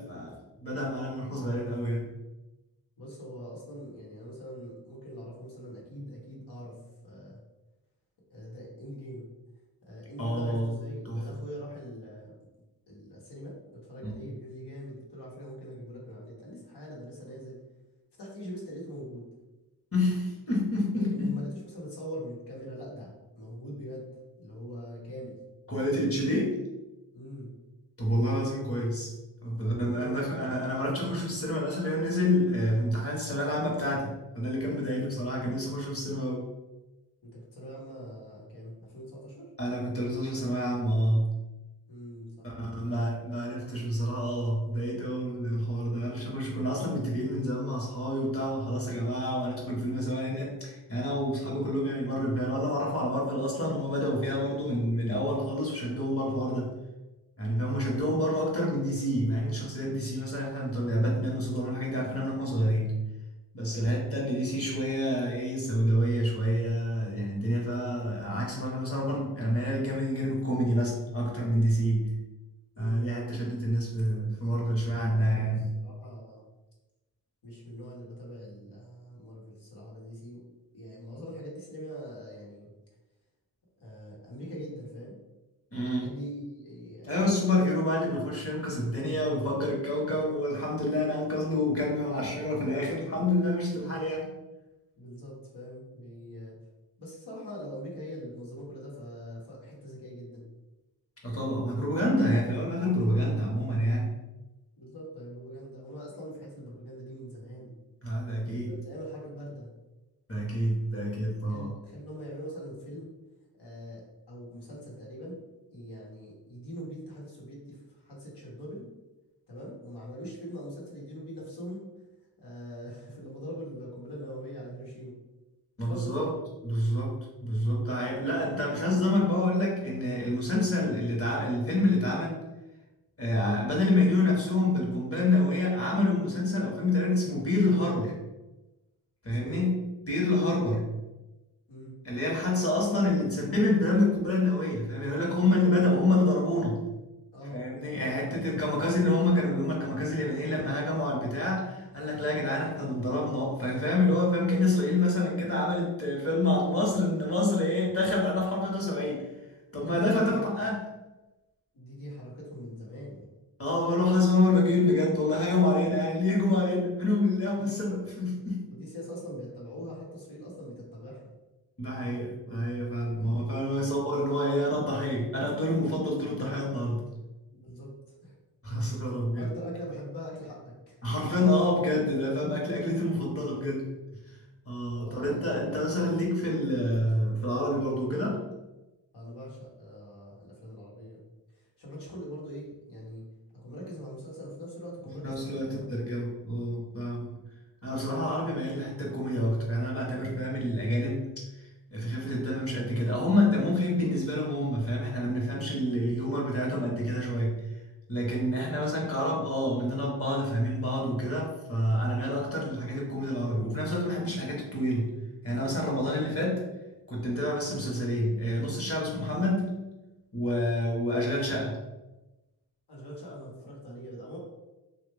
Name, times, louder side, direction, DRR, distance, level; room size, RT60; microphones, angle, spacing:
voice 1, 0.0-2.1 10.2-10.8 11.1-11.2 14.0-14.2 19.9-21.3 25.7-26.5 28.0-29.1 29.4-36.5 39.6-41.4 42.4-56.7 57.4-63.0 63.5-72.1 72.8-75.7 85.7-86.1 87.0-94.3 101.2-104.2 108.0-108.7 110.3-111.7 125.8-126.3 126.6-127.1 127.4-132.4 133.2-138.1 139.2-139.7 140.1-140.9 142.0-146.8 147.5-159.2 159.7-160.8 163.6-168.6 171.8-177.1 178.6-179.5 181.0-183.9 184.3-184.4 184.7-188.4 195.2-197.4 197.8-201.3 201.6-207.7 208.1-215.1 215.4-216.6 217.1-219.8 220.3-221.8, left 1 dB, 35° left, -2 dB, 1.1 m, -28 dB
voice 2, 3.0-7.4 8.3-9.2 9.8-12.4 12.9-17.6 18.2-19.3 20.9-24.1 24.4-25.4 27.1-27.5 29.6-30.8 37.2-39.5 41.9-43.7 57.8-58.1 63.6-63.9 72.7-73.1 75.1-76.4 77.4-80.4 80.7-82.7 83.8-85.2 85.9-87.3 90.0-90.3 94.9-96.6 97.0-100.4 103.4-103.6 104.8-107.7 108.4-109.7 111.5-113.1 113.6-114.0 114.3-115.4 115.7-118.9 119.5-121.9 122.4-125.2 125.8-126.4 128.0-128.6 139.2-139.7 141.7-142.0 147.3-148.5 150.3-150.8 159.8-160.6 161.7-163.3 167.5-167.7 168.7-171.3 173.2-174.1 177.5-178.3 179.4-181.0 184.9-186.2 189.1-191.2 191.5-193.2 193.5-195.9 208.4-209.1 222.9-224.4, equal, 75° left, -4 dB, 1.2 m, -42 dB
3.1 x 2.4 x 3.3 m, 1.0 s
cardioid pair, 65°, 41 cm